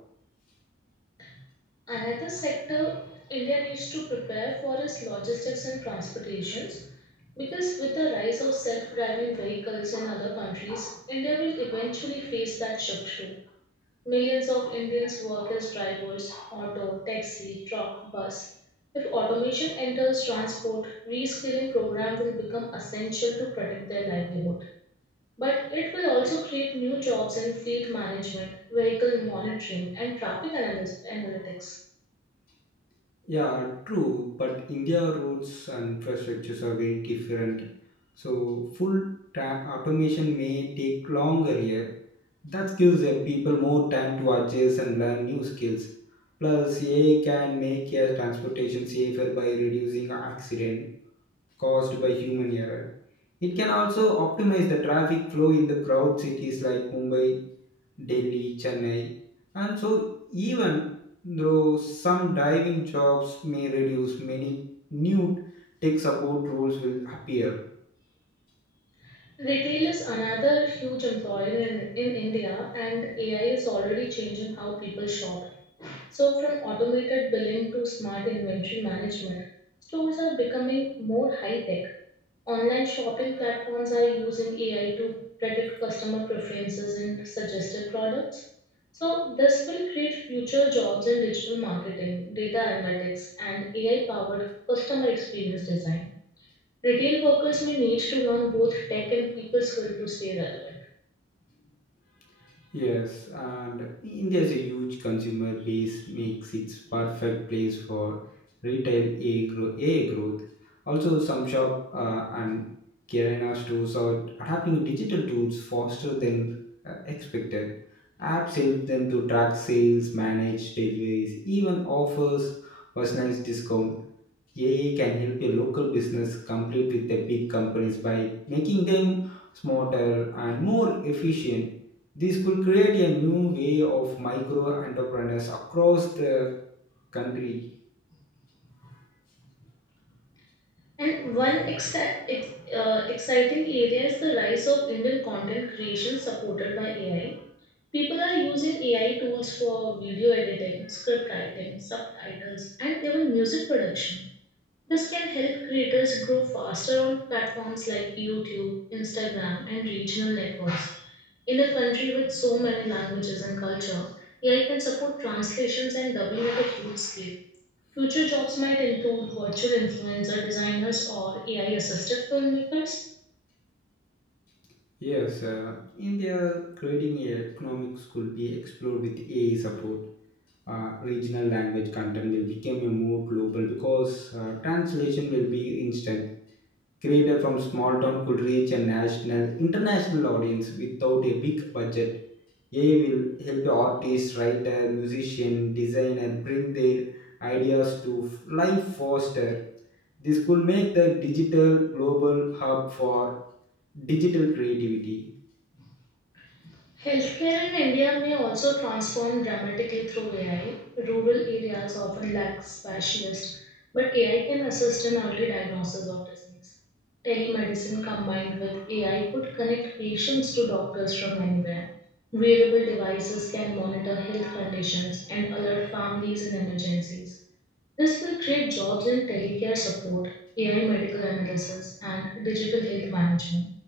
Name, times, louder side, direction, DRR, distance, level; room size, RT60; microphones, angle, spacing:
voice 1, 1.9-3.0 3.3-6.8 7.4-13.3 14.1-18.4 18.9-24.6 25.4-31.7 69.4-75.5 75.8-79.4 79.9-81.8 82.5-88.3 89.0-96.1 96.8-100.8 141.0-147.4 147.9-154.2 154.9-161.0 161.5-164.1 164.4-167.3 168.0-173.0 207.0-213.5 213.9-216.6 217.2-221.9 222.3-227.3 228.0-230.3 230.6-233.7, equal, 20° left, -5 dB, 4.3 m, -27 dB
voice 2, 33.3-37.7 38.2-41.9 42.4-45.9 46.4-50.9 51.6-52.9 53.4-57.5 58.0-59.1 59.5-60.9 61.2-64.6 64.9-65.4 65.8-67.6 102.7-108.2 108.6-110.4 110.9-112.6 113.1-116.5 116.8-117.7 118.2-123.9 124.6-131.7 132.2-136.5 137.1-137.6 175.0-180.0 180.7-186.3 187.0-192.1 192.7-197.0 197.4-199.6 200.2-203.3 203.9-205.3, equal, 50° left, -2 dB, 5.2 m, -26 dB
13.5 x 13.0 x 3.7 m, 0.68 s
head